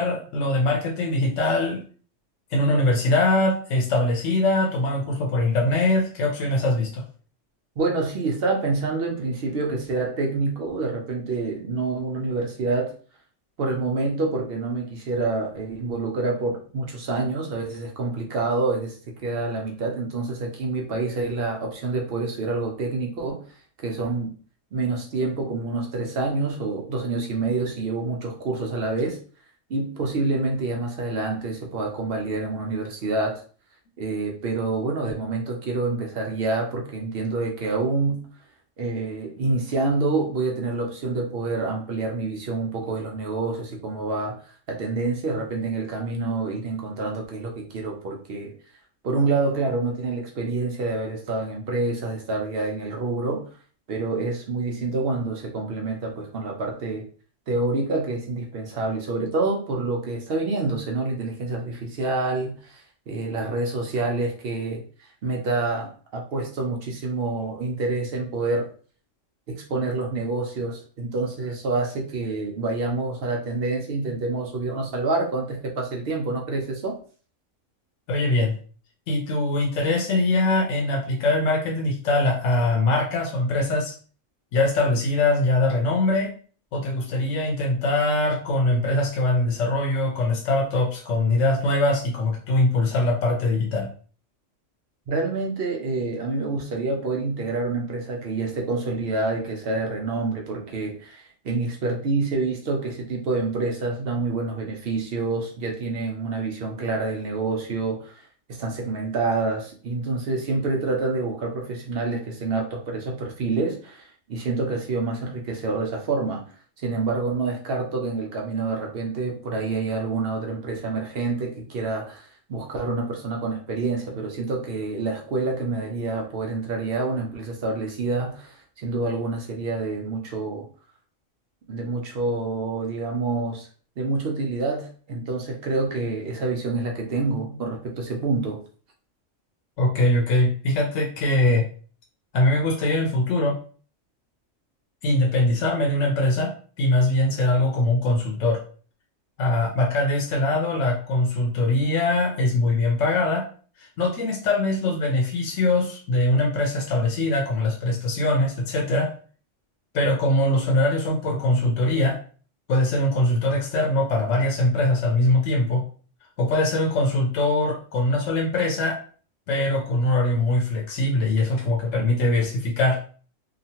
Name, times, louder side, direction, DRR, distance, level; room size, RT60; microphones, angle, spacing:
voice 1, 0.0-1.8 2.5-7.0 78.1-78.6 79.1-83.9 84.5-86.3 86.7-93.9 139.8-141.7 142.3-143.6 145.0-148.6 149.4-153.5 153.8-159.1 159.9-162.2 162.7-165.8 166.4-169.0 169.5-173.0, left 2 dB, 85° left, 1 dB, 1.0 m, -22 dB
voice 2, 7.8-12.9 13.6-23.4 23.8-24.3 24.7-29.2 29.7-33.4 34.0-38.2 38.8-48.5 49.0-53.4 53.9-57.1 57.5-68.7 69.5-77.0 95.1-116.4 116.8-130.7 131.7-133.7 134.0-138.6, right 3 dB, 60° right, 1 dB, 0.8 m, -27 dB
2.9 x 2.4 x 2.8 m, 0.42 s
omnidirectional pair, 1.3 m